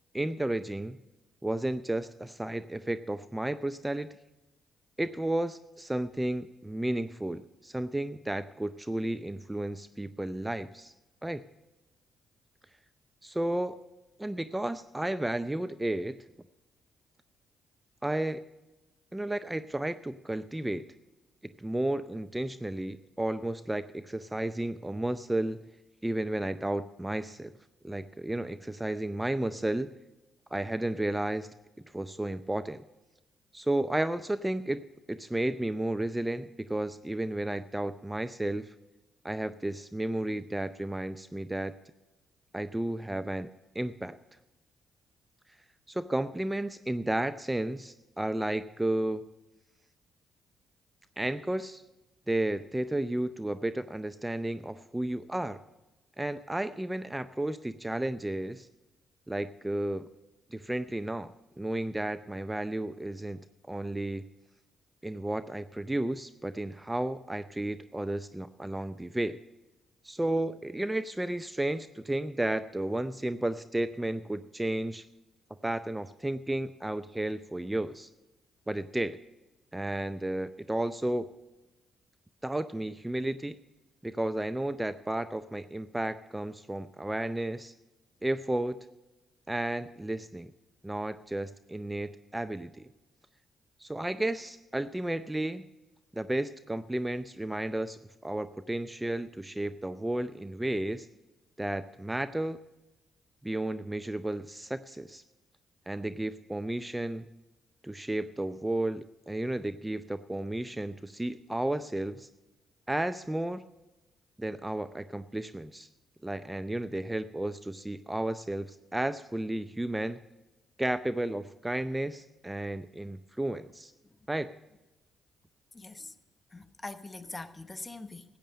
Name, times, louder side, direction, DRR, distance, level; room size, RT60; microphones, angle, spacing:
voice 1, 0.1-1.0 1.4-4.1 5.0-10.9 11.2-11.4 13.2-13.8 14.2-16.2 18.0-18.4 19.1-20.9 21.4-25.6 26.0-27.5 27.8-29.9 30.5-31.5 31.9-32.8 33.5-38.7 39.2-41.7 42.5-43.5 43.7-44.2 45.9-49.2 51.2-51.8 52.3-55.6 56.2-58.7 59.3-60.1 60.5-61.3 61.6-63.4 63.7-64.2 65.0-69.4 70.0-75.0 75.6-78.1 78.7-79.2 79.7-81.3 82.4-83.6 84.0-87.7 88.2-88.8 89.5-90.5 90.8-92.9 93.8-95.6 96.1-101.1 101.6-102.6 103.4-105.2 105.9-107.3 107.8-112.3 112.9-113.6 114.4-115.9 116.2-120.2 120.8-123.9 124.3-124.5, right 1 dB, 15° right, 12 dB, 0.5 m, -33 dB
voice 2, 125.7-126.1 126.5-128.2, left 2 dB, 20° left, 12 dB, 0.9 m, -42 dB
14.0 x 8.7 x 6.5 m, 1.0 s
hypercardioid pair, 50°, 0 cm